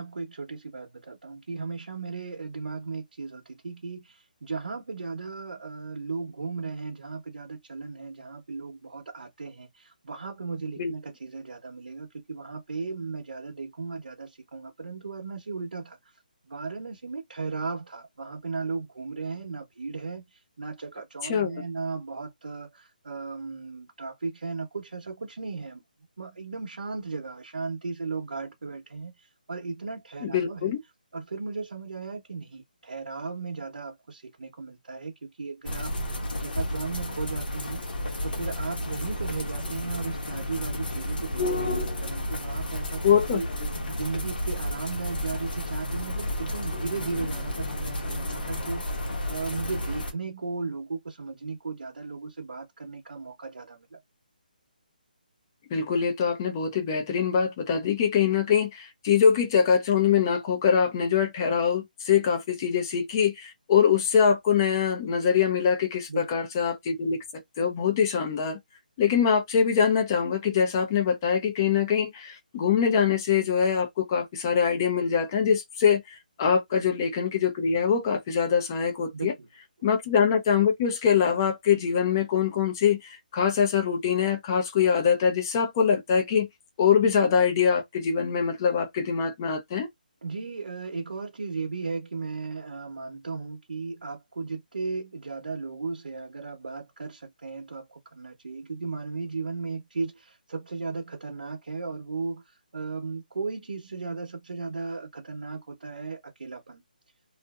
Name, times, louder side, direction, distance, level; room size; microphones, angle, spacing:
voice 1, 0.0-16.0 16.5-25.8 26.2-29.1 29.5-30.7 31.1-37.8 38.2-43.5 43.9-48.9 49.3-54.0 66.1-66.4 79.1-79.5 90.2-102.4 102.7-106.8, right 4 dB, 80° right, 0.8 m, -36 dB
voice 2, 30.2-30.8 43.0-43.4 55.7-67.2 67.6-68.6 69.0-79.3 79.8-86.5 86.8-89.9, left 7 dB, 25° left, 0.6 m, -23 dB
sound 1, 35.6-50.1, left 1 dB, 80° left, 1.1 m, -32 dB
2.6 x 2.5 x 2.3 m
hypercardioid pair, 165°, 5 cm